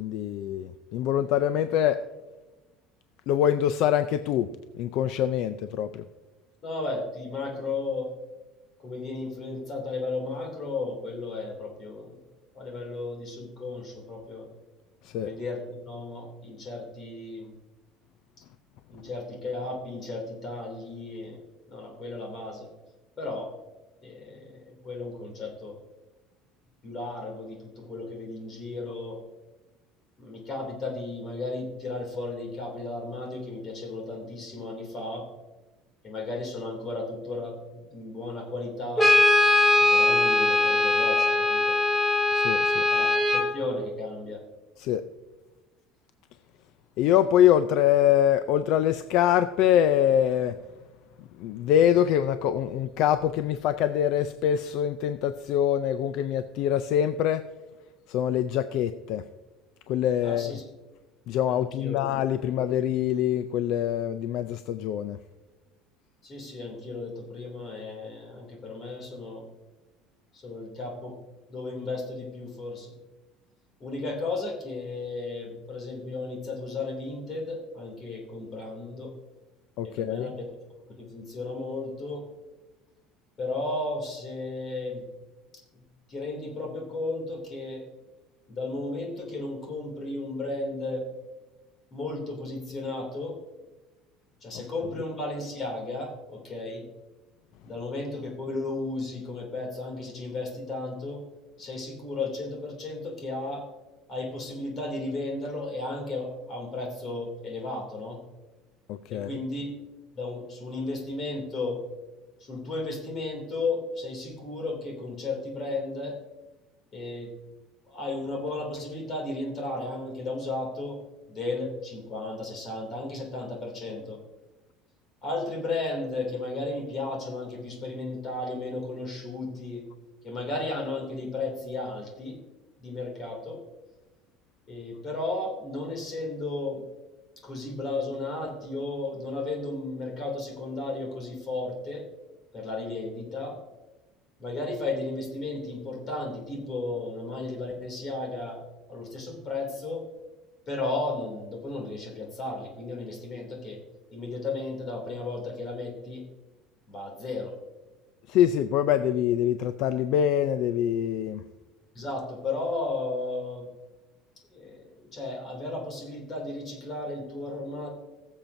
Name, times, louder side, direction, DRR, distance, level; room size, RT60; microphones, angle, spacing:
voice 1, 0.0-2.0 3.3-6.0 15.0-15.3 42.3-42.8 44.8-45.1 47.0-50.6 51.4-57.5 58.1-59.2 59.9-60.5 61.3-65.2 79.8-80.3 94.5-94.6 108.9-109.3 158.3-161.4, left 10 dB, 60° left, 11 dB, 0.4 m, -24 dB
voice 2, 6.6-8.1 8.8-12.2 12.5-14.5 15.2-15.6 15.9-17.5 18.9-21.4 21.7-22.7 23.2-23.5 24.0-25.7 26.8-29.2 30.2-35.2 36.0-39.1 39.9-41.8 42.9-44.4 60.2-60.6 61.5-62.0 62.4-62.5 66.2-69.5 70.3-71.1 71.5-73.0 73.8-79.1 79.8-80.5 81.0-82.2 83.4-85.1 85.7-85.8 86.1-87.8 88.5-91.0 91.9-93.4 94.4-96.8 97.6-101.2 101.6-103.6 104.1-108.2 109.1-109.7 110.1-111.8 112.4-116.1 116.9-117.3 117.9-121.0 121.3-124.2 125.2-129.8 130.2-132.4 132.8-133.6 134.7-136.8 137.4-142.0 142.5-143.5 144.4-148.6 148.9-150.0 150.7-153.8 154.1-156.2 156.9-157.5 161.9-163.7 164.5-167.9, left 2 dB, 30° left, 1 dB, 2.7 m, -34 dB
Brass instrument, 39.0-43.5, left 2 dB, 5° left, 1.1 m, -21 dB
19.5 x 7.3 x 2.7 m, 1.1 s
cardioid pair, 155°, 0 cm